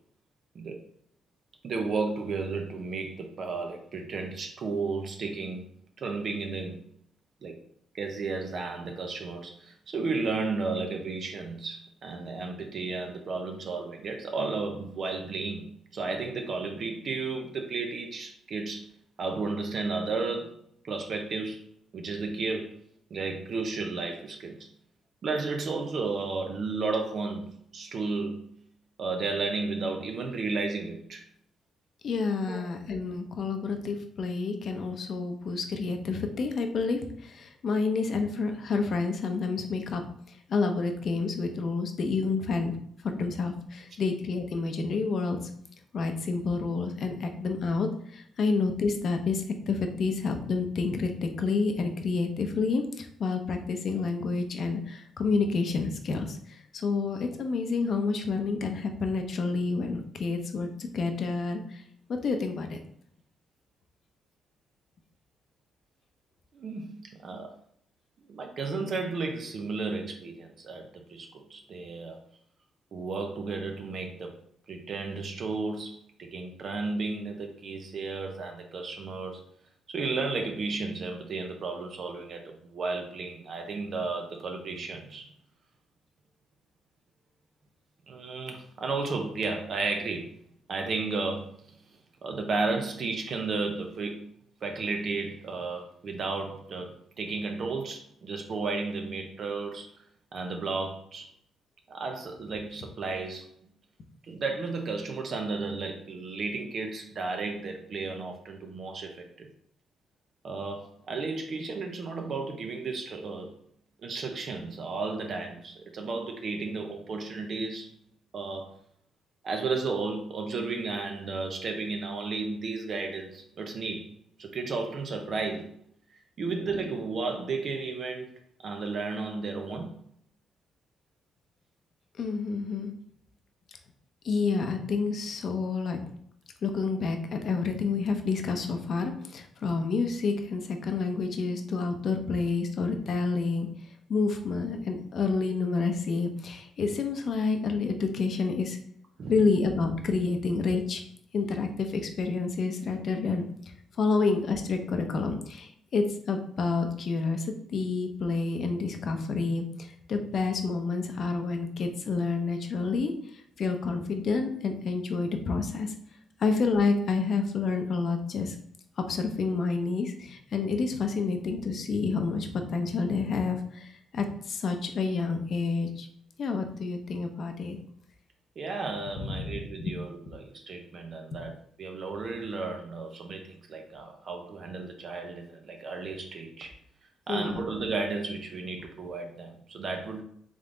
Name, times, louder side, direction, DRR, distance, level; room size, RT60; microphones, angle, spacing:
voice 1, 1.6-5.7 6.0-6.8 7.4-7.6 7.9-18.9 19.2-20.6 20.8-21.6 21.9-22.8 23.1-24.6 25.2-28.5 29.0-31.2 32.5-32.6 66.5-67.5 68.3-72.2 72.9-74.3 74.7-79.4 79.9-85.3 88.1-90.3 90.7-91.8 92.2-94.3 94.6-99.9 100.3-101.3 101.9-103.5 104.3-109.5 110.4-113.5 114.0-117.9 118.3-118.7 119.4-124.1 124.4-125.7 126.4-128.3 128.6-130.0 149.2-149.5 178.6-186.8 187.3-190.2, right 3 dB, 55° right, 4 dB, 0.7 m, -33 dB
voice 2, 32.0-40.0 40.5-42.7 43.0-45.5 45.9-61.8 62.1-62.8 132.2-132.9 134.2-136.0 136.6-143.7 144.1-148.8 149.3-151.0 151.3-153.5 154.0-163.1 163.6-165.9 166.4-168.5 169.0-176.1 176.4-177.8 179.2-179.9 187.3-187.6, left 4 dB, 55° left, 5 dB, 0.7 m, -29 dB
3.7 x 3.4 x 3.8 m, 0.67 s
cardioid pair, 90°, 0 cm